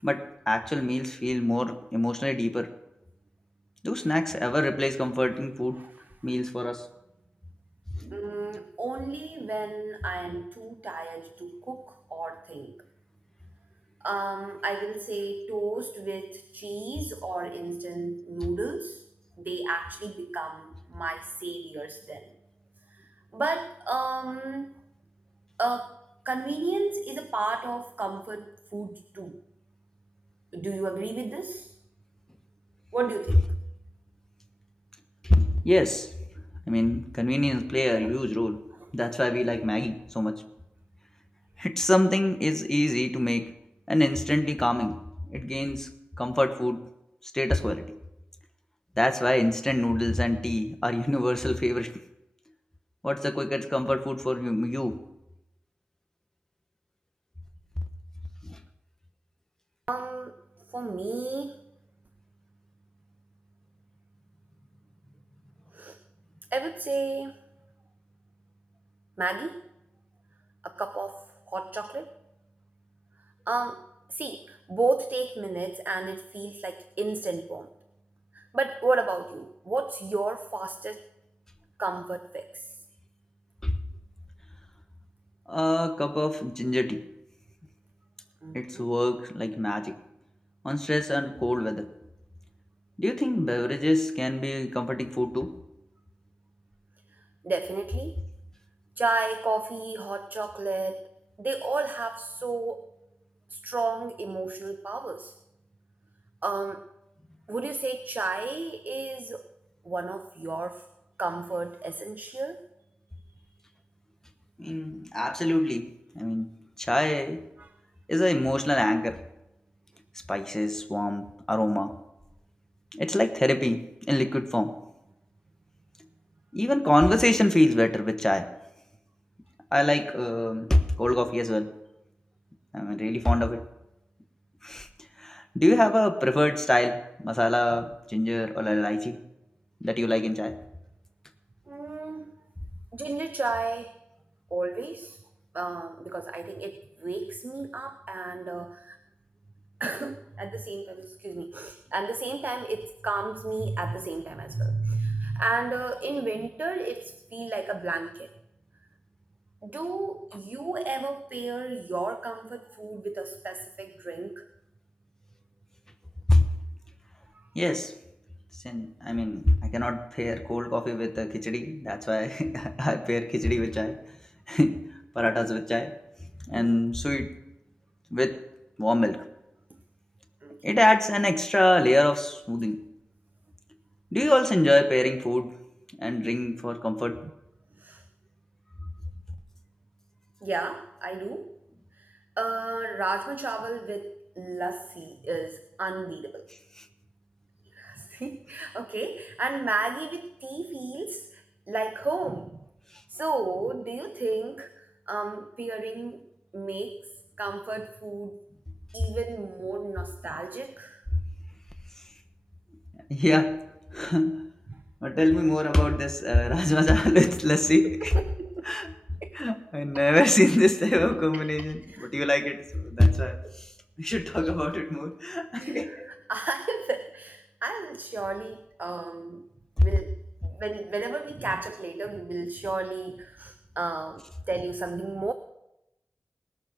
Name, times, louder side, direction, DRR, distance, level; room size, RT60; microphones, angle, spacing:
voice 1, 0.0-2.7 3.8-5.8 6.2-6.9 35.2-36.1 36.7-38.6 38.9-40.4 41.6-43.5 43.9-45.0 45.3-45.9 46.2-46.8 47.2-48.0 49.0-52.0 53.0-55.0 58.5-58.6 83.6-83.7 85.5-87.1 88.5-90.0 90.6-91.9 93.0-95.6 114.6-115.9 116.1-116.5 116.8-117.5 118.1-119.2 120.3-122.0 122.9-124.8 126.5-128.5 129.7-131.7 132.7-133.6 134.6-134.9 135.2-139.2 139.8-140.6 166.3-166.5 167.5-167.9 168.6-174.0 174.5-174.8 175.1-175.9 176.5-177.3 178.1-178.4 178.8-179.2 180.6-182.8 184.1-185.5 186.0-187.2 213.1-213.6 213.9-214.4 215.0-218.2 218.6-218.9 219.3-223.4 224.0-226.1 229.8-229.9, left 1 dB, 10° left, 7 dB, 1.1 m, -25 dB
voice 2, 8.0-12.8 14.0-19.0 19.4-22.3 22.9-24.7 25.6-26.0 26.2-29.4 30.5-31.8 32.9-33.5 37.9-38.1 38.8-39.1 59.9-60.4 60.7-61.6 65.7-66.0 66.5-67.4 69.2-69.6 70.6-72.1 73.5-73.8 74.1-77.7 78.3-81.0 81.8-82.8 88.4-88.8 97.1-98.1 99.0-101.1 101.4-102.9 103.5-105.4 106.4-106.9 107.5-109.5 109.8-110.9 111.2-112.6 117.6-117.7 141.7-142.3 142.9-144.0 144.5-145.2 145.5-149.0 149.8-158.3 159.6-164.5 167.3-167.4 173.5-173.7 176.5-176.7 180.4-180.8 187.2-187.3 187.8-188.1 190.4-191.6 191.9-196.5 197.7-202.6 203.1-206.2 206.5-207.0 207.4-208.4 208.9-211.0 217.8-218.7 219.2-219.4 221.9-222.1 223.4-223.5 225.5-229.4 229.8-230.1 230.4-235.3, right 3 dB, 45° right, 10 dB, 0.6 m, -32 dB
19.5 x 6.7 x 6.0 m, 0.89 s
wide cardioid pair, 95°, 4 cm